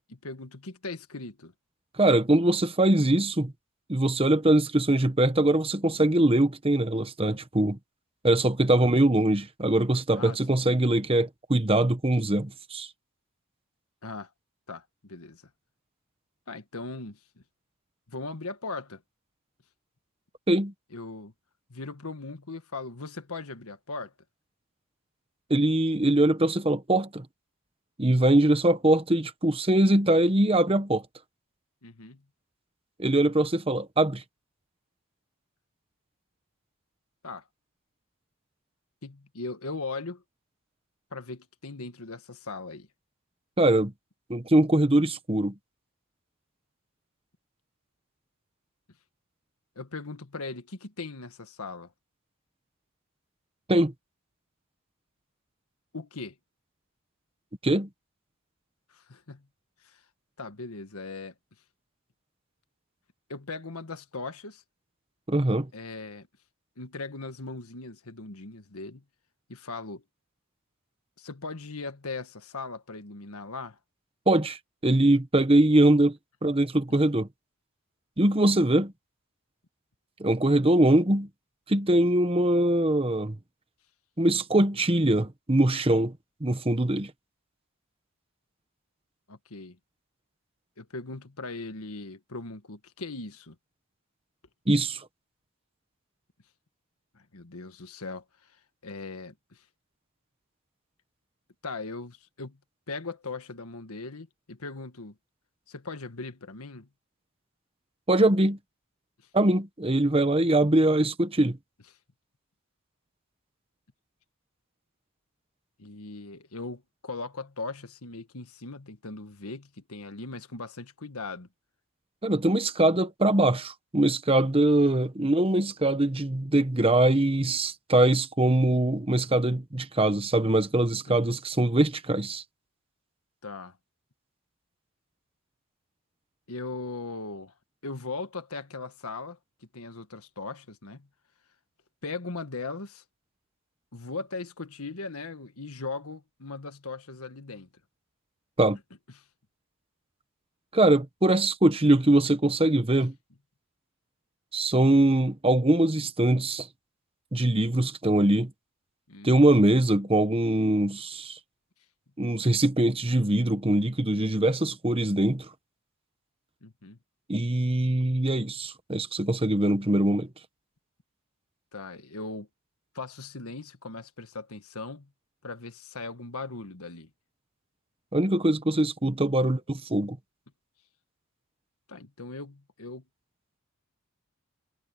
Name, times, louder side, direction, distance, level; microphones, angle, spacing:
voice 1, 0.1-1.5 10.2-10.4 14.0-14.3 14.7-15.4 16.5-17.2 18.1-19.0 20.9-21.3 21.7-24.1 31.8-32.2 37.2-37.4 39.0-40.2 41.1-42.9 49.7-51.9 55.9-56.3 58.9-59.4 60.4-61.3 63.3-64.6 65.7-66.3 66.8-69.0 69.5-70.0 71.2-73.8 89.3-89.8 90.8-93.5 97.1-98.2 98.8-99.6 101.6-102.6 102.9-105.1 105.7-106.9 115.8-121.5 131.1-131.3 133.4-133.8 136.5-137.5 137.8-139.4 139.7-141.1 142.0-143.0 143.9-147.7 159.1-159.6 166.6-167.0 171.7-172.5 172.9-175.1 175.4-177.1 181.9-183.0, left 3 dB, 80° left, 1.6 m, -39 dB
voice 2, 2.0-3.5 3.9-7.8 8.2-12.9 20.5-20.7 25.5-27.3 28.0-31.0 33.0-34.2 43.6-43.9 44.3-45.5 53.7-53.9 57.6-57.9 65.3-65.7 74.3-76.2 76.4-77.3 78.2-78.9 80.2-81.3 81.7-83.4 84.2-86.1 86.4-87.1 94.7-95.1 108.1-108.6 109.3-111.6 122.2-132.4 148.6-148.8 150.7-153.1 154.5-156.7 157.3-158.5 159.2-161.4 162.2-165.5 167.3-170.3 178.1-180.2, right 1 dB, 25° right, 1.1 m, -22 dB
head